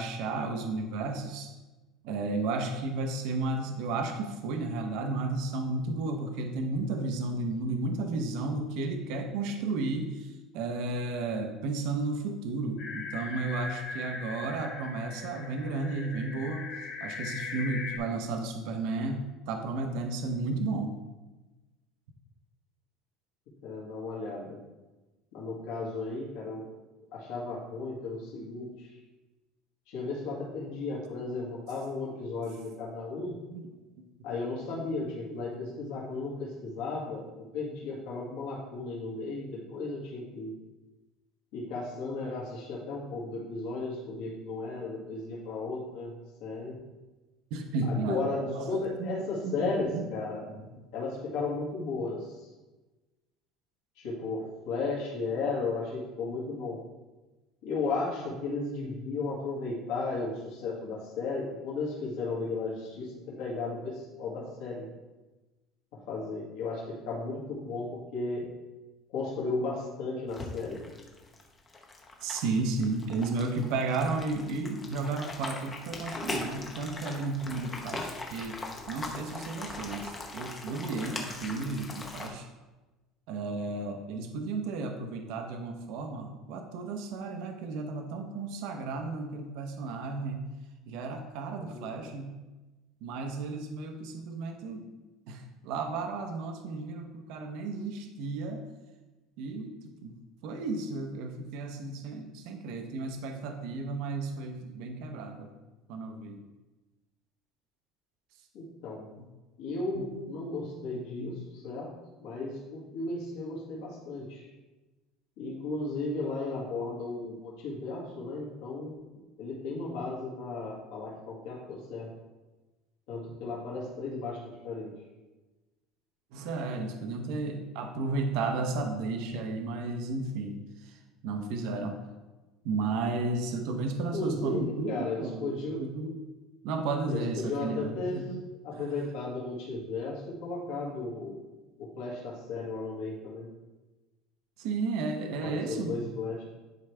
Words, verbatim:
achar os universos, é, eu acho que vai ser uma, eu acho que foi, na realidade, uma decisão muito boa, porque ele tem muita visão de mundo e muita visão do que ele quer construir, é, pensando no futuro. Então, eu acho que agora a promessa vem grande aí, vem boa. Acho que esse filme que vai lançar do Superman tá prometendo ser muito bom. Tô querendo dar uma olhada. Mas no caso aí, cara, eu achava ruim pelo seguinte. Tinha vezes que eu até perdia. Por exemplo, tava um episódio de cada um, aí eu não sabia, eu tinha que ir lá e pesquisar. Quando eu não pesquisava, eu perdia, ficava alguma lacuna aí no meio, depois eu tinha que ir caçando, era assistir até um pouco do episódio, eu descobria que não era, depois ia para outra série. Agora, sobre essas séries, cara, elas ficaram muito boas. Tipo, Flash, Arrow, eu achei que ficou muito bom. Eu acho que eles deviam aproveitar o sucesso da série e quando eles fizeram Liga da Justiça, ter pegado o pessoal da série a fazer. Eu acho que ia ficar muito bom porque construiu bastante na série. Sim, sim. Eles meio que pegaram e, e jogaram fora tudo que foi construído. Tanto que a gente musical, que não sei se você já viu, eu fui esse filme, eu acho. É, eles podiam ter aproveitado de alguma forma o ator da série, né? Que ele já estava tão consagrado naquele personagem, já era a cara do Flash, né? Mas eles meio que simplesmente lavaram as mãos, fingiram que o cara nem existia e tipo, foi isso. Eu, eu fiquei assim sem, sem crer. Tinha uma expectativa, mas foi bem quebrada quando eu vi. Então, eu não gostei disso, certo? Mas o filme em si eu gostei bastante. Inclusive lá ele aborda o multiverso, né? Então ele tem uma base para falar que qualquer ator serve. Tanto que lá aparece três Batman diferentes. Isso é, eles podiam ter aproveitado essa deixa aí, mas enfim, não fizeram. Mas eu tô bem esperançoso Inclusive, quando. cara, eles podiam, Não, pode dizer eles isso podiam aqui, até né? ter aproveitado o multiverso e colocado o, o Flash da série lá no meio também. Sim, é, é esse. Apareceu dois Flash.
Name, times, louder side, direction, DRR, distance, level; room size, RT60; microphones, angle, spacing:
voice 1, 0.0-1.5 2.0-16.7 17.0-20.9 33.5-33.7 34.7-34.8 35.2-35.4 35.7-35.8 36.2-36.3 47.5-50.1 58.2-58.3 72.2-78.6 78.9-82.5 83.3-90.5 90.9-92.3 93.0-94.9 95.3-98.6 99.4-100.2 100.4-105.5 105.9-106.4 109.2-109.3 109.9-110.3 110.9-111.4 126.3-132.0 132.6-136.2 136.6-138.4 138.8-138.9 144.6-146.2, right 3 dB, 60° right, 5 dB, 0.8 m, -33 dB
sound 1, 12.8-18.0, left 4 dB, 45° left, 2.2 m, -39 dB
voice 2, 23.6-24.6 25.3-26.6 27.1-28.9 29.9-33.4 34.2-37.3 37.5-40.5 41.5-46.1 46.4-46.8 47.9-48.4 48.7-50.4 50.9-52.5 54.0-56.8 57.6-63.1 63.4-64.8 66.1-68.4 69.1-70.8 91.7-91.9 108.5-109.1 109.6-111.9 112.2-114.5 115.4-118.9 119.4-122.1 123.1-124.4 124.6-124.9 134.1-134.6 134.9-135.8 137.1-138.2 138.6-141.3 141.8-143.5 145.4-146.4, left 3 dB, 65° left, -5 dB, 2.1 m, -35 dB
sound 2, 70.3-82.3, left 2 dB, 15° left, 0.8 m, -40 dB
10.5 x 4.7 x 3.3 m, 1.1 s
cardioid pair, 175°, 0 cm